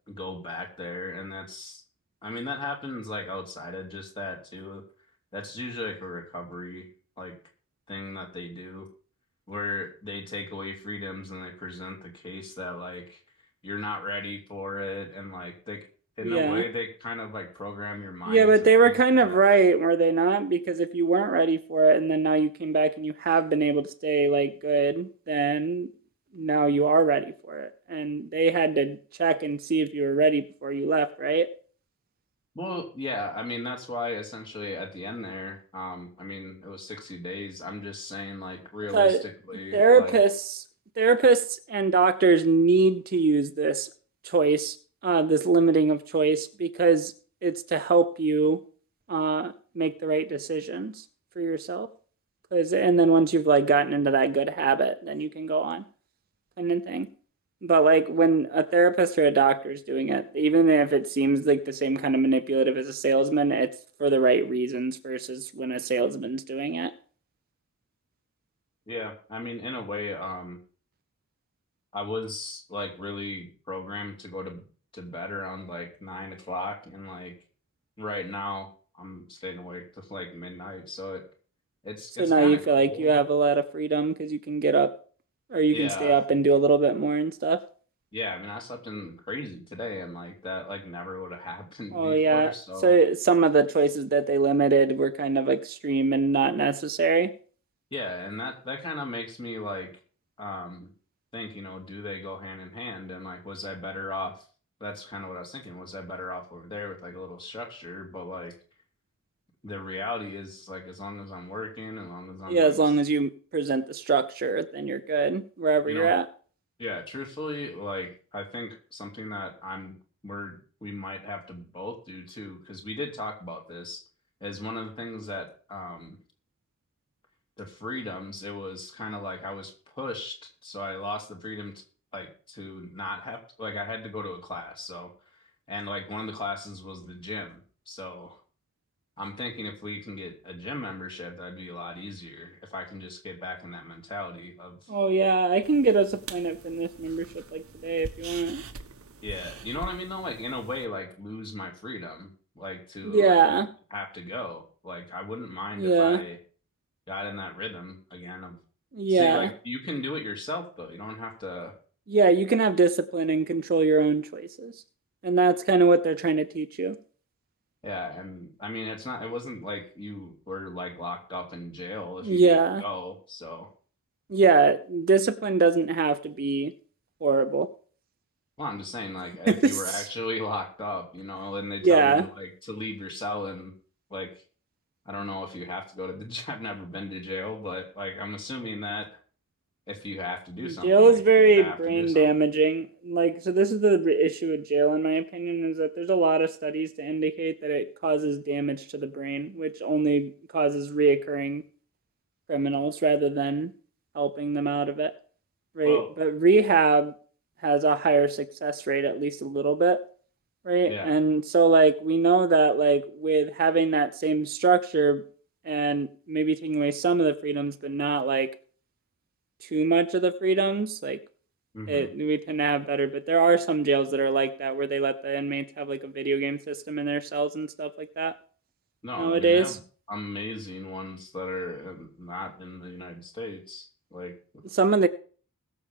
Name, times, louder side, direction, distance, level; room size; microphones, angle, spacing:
voice 1, 0.1-1.8 2.2-4.8 5.3-6.9 7.2-7.3 7.9-8.9 9.5-13.2 13.6-15.8 16.2-18.5 18.8-19.4 32.5-40.2 68.9-70.6 71.9-74.6 74.9-77.3 78.0-81.2 81.8-83.1 85.7-86.2 88.1-92.9 97.9-99.9 100.4-100.9 101.3-104.3 104.8-108.5 109.6-112.8 115.8-116.1 116.8-120.0 120.2-124.0 124.4-126.2 127.6-130.4 130.6-131.8 132.1-135.1 135.7-138.3 139.2-144.9 149.2-153.6 153.9-156.4 157.1-158.6 159.1-161.7 167.8-173.7 178.6-183.7 184.1-184.4 185.1-189.1 189.9-192.4 205.8-206.1 210.9-211.1 221.7-222.1 229.0-229.8 230.1-234.6, left 2 dB, 20° left, 2.6 m, -36 dB
voice 2, 16.2-16.6 18.3-25.9 26.3-31.5 38.9-39.2 39.7-40.6 41.0-43.9 44.2-44.8 45.0-47.1 47.4-48.6 49.1-50.9 51.4-51.9 52.5-55.8 56.6-57.1 57.6-63.7 64.0-66.9 82.2-84.9 85.5-87.6 91.9-92.5 92.8-97.3 112.5-116.2 144.9-148.6 153.0-153.7 155.8-156.2 158.9-159.5 162.1-164.7 165.2-167.0 172.2-172.8 174.3-176.7 177.2-177.7 179.5-179.8 181.8-182.2 190.6-201.6 202.5-203.7 204.1-205.1 205.8-207.1 207.6-210.0 210.7-215.2 215.7-218.5 219.7-221.2 221.9-228.3 229.2-229.8 234.7-235.1, right 4 dB, 40° right, 0.5 m, -23 dB
sound 1, 145.6-150.8, right 4 dB, 70° right, 1.0 m, -43 dB
21.0 x 7.0 x 3.6 m
head